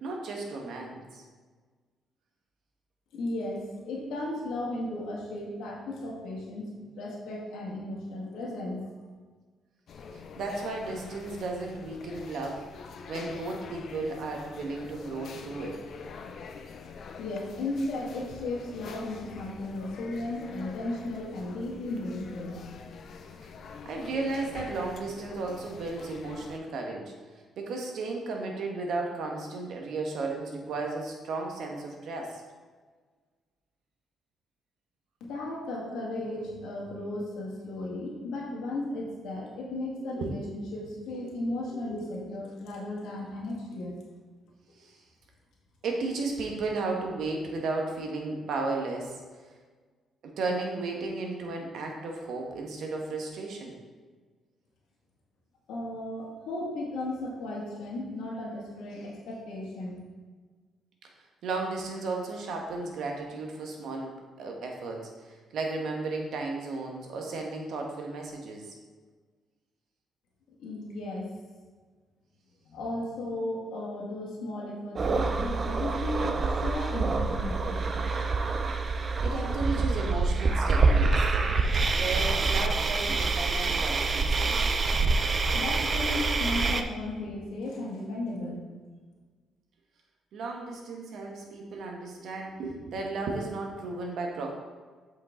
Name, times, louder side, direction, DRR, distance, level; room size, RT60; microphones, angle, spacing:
voice 1, 0.0-1.2 10.4-12.6 13.1-15.9 23.8-27.1 27.6-32.4 40.2-40.4 41.7-42.0 44.8-45.0 45.8-49.2 50.2-53.7 61.4-64.1 64.4-68.8 79.2-81.2 81.9-85.0 90.3-94.5, right 3 dB, 70° right, 1 dB, 1.4 m, -34 dB
voice 2, 3.1-6.6 7.0-8.8 17.2-22.8 35.2-44.0 55.7-60.0 70.6-71.3 72.6-77.9 78.9-79.1 85.5-88.6, left 2 dB, 85° left, -2 dB, 1.9 m, -35 dB
sound 1, 9.9-26.6, left 5 dB, 60° left, 0.6 m, -45 dB
sound 2, 75.0-86.8, right 3 dB, 40° right, 0.6 m, -26 dB
7.6 x 5.4 x 3.8 m, 1.5 s
cardioid pair, 90°, 0 cm